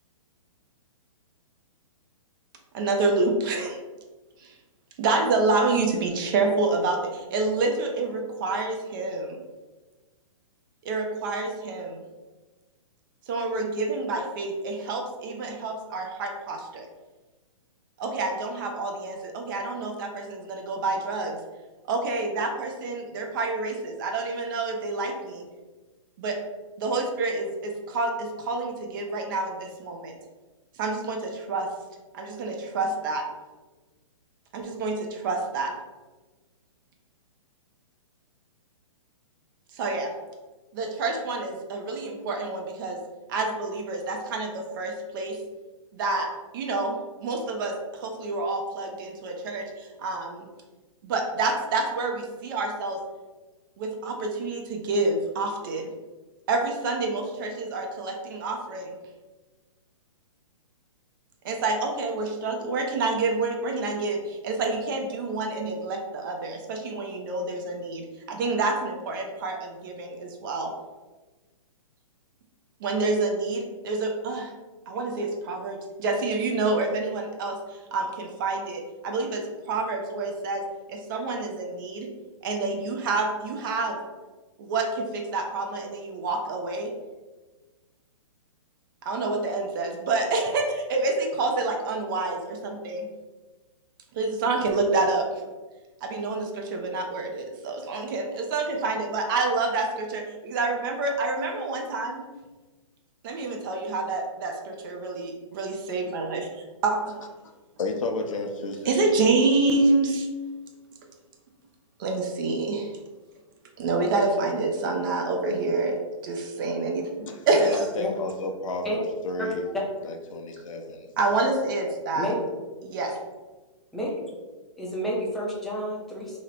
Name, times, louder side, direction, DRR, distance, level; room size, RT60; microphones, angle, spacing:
voice 1, 2.7-3.8 4.4-4.5 5.0-9.4 10.8-12.0 13.3-16.9 18.0-21.4 21.9-25.4 26.2-26.4 26.8-30.2 30.8-31.7 32.1-33.2 34.5-35.7 39.7-40.1 40.7-43.0 43.3-45.4 45.9-46.3 46.5-50.5 51.0-53.0 53.8-55.9 56.5-58.9 61.4-70.7 72.8-74.5 74.9-80.6 80.9-82.1 82.4-84.0 84.6-86.9 89.1-93.1 94.1-95.3 96.0-102.2 103.2-106.5 106.8-107.2 108.9-110.3 112.0-113.0 113.8-116.0 116.2-117.9 121.2-122.3 122.8-123.2, right 3 dB, 40° right, 2 dB, 0.5 m, -28 dB
voice 2, 107.8-109.2 117.3-119.6 120.0-121.1, left 3 dB, 75° left, 4 dB, 0.6 m, -32 dB
voice 3, 124.8-126.4, right 1 dB, ahead, -5 dB, 0.6 m, -30 dB
2.9 x 2.1 x 3.9 m, 1.3 s
hypercardioid pair, 140°, 17 cm